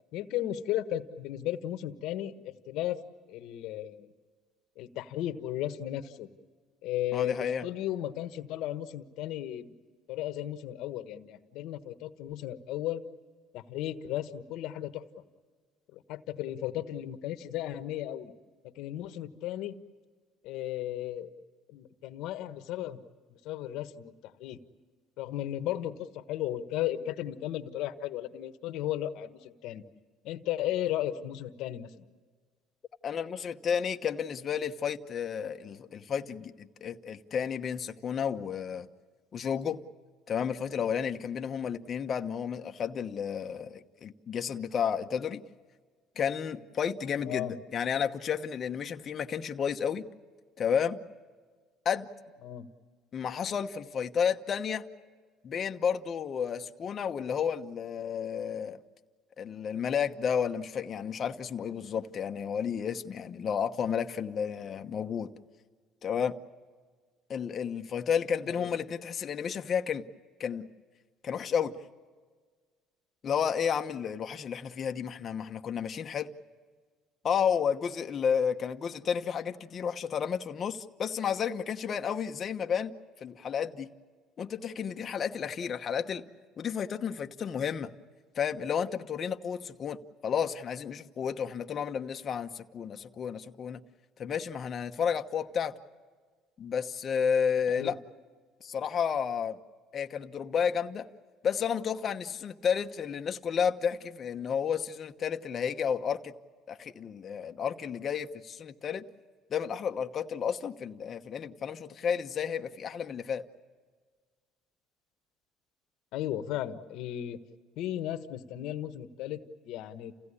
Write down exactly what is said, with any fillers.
يمكن المشكلة كانت بالنسبة لي في الموسم الثاني اختلاف ال- التحريك والرسم نفسه. اه، دي آه، حقيقة. الاستوديو ما كانش مطلع الموسم الثاني بطريقة زي الموسم الأول، يعني حضرنا فايتات في الموسم الأول، تحريك رسم كل حاجة تحفة، حتى في الفايتات اللي ما كانتش ذات أهمية قوي. لكن الموسم الثاني آه، كان واقع بسبب بسبب الرسم والتحريك، رغم ان برضه القصه حلوه والكاتب مكمل بطريقه حلوه، لكن الاستوديو هو اللي وقع الموسم الثاني. انت ايه رايك في الموسم الثاني مثلا؟ انا الموسم الثاني كان بالنسبة لي الفايت آه، الفايت الثاني بين سكونة و- وجوجو. تمام. الفايت الاولاني اللي كان بينهم هما الاثنين بعد ما هو اخد ال- الجسد بتاع إتادوري، كان فايت جامد جدا. اه. يعني انا كنت شايف ان الانيميشن فيه ما كانش بايظ قوي. تمام. قد اه. ما حصل في الفايتاية التانية بين برضو سكونة واللي هو ال- ال- الملاك ده، ولا مش فاكر يعني، مش عارف اسمه ايه بالظبط، يعني هو ليه اسم يعني، اللي هو اقوى ملاك في الموجود. تمام. ال- الفايتاية اللي كانت بينهم هما ايوه. الاتنين، تحس الانيميشن فيها كان كان كان وحش قوي. اللي هو ايه يا عم ال- الوحش اللي احنا فيها دي، ما احنا ما احنا كنا ماشيين حلو. اه، هو الجزء ال- كان الجزء التاني فيه حاجات كتير وحشه اترمت في النص، بس مع ذلك ما كانش باين قوي زي ما بان في الحلقات دي. وانت بتحكي ان دي الحلقات الاخيره، الحلقات ال... ودي فايتات من الفايتات المهمه. فاهم؟ اللي هو انت بتورينا قوه سكون، خلاص احنا عايزين نشوف قوته. احنا طول عمرنا بنسمع عن سكونه سكونه سكونه. طب ماشي، ما احنا هنتفرج على القوه بتاعته. بس آه لا، ايوه. الصراحه هي كانت دروبايه جامده. بس انا متوقع ان السيزون الثالث اللي الناس كلها بتحكي في ان هو السيزون الثالث اللي هيجي، او الارك الأخي... ال- الارك اللي جاي في السيزون الثالث، ده من احلى الاركات اللي اصلا في ال... في الانمي. فانا مش متخيل ازاي هيبقى في احلى من اللي فات. ايوه فعلا، ال- في ناس مستنيه الموسم الثالث يعني،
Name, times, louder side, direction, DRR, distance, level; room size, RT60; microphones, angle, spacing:
voice 1, 0.1-3.0 3.3-4.1 4.8-6.3 6.8-9.7 10.1-13.0 13.5-15.0 15.9-18.3 18.6-19.7 20.4-21.3 21.7-23.0 23.3-24.6 25.2-29.8 30.2-32.0 47.2-47.5 52.4-52.7 68.5-68.7 97.7-97.9 116.1-117.4 117.8-119.4 119.6-120.1, left 12 dB, 70° left, 10 dB, 1.3 m, -35 dB
voice 2, 7.1-7.6 33.0-38.9 39.3-39.8 40.3-45.4 46.2-50.1 50.6-51.0 51.8-52.1 53.1-54.9 55.4-58.8 59.4-65.3 66.0-66.3 67.3-70.0 70.4-70.7 71.2-71.7 73.2-76.3 77.2-82.9 83.2-83.9 84.4-86.2 86.6-87.9 88.3-93.8 94.2-95.7 96.6-98.0 98.6-99.6 99.9-101.1 101.4-106.3 106.7-109.0 109.5-113.4, left 7 dB, 40° left, 6 dB, 1.1 m, -31 dB
29.5 x 16.5 x 9.9 m, 1.5 s
cardioid pair, 110°, 0 cm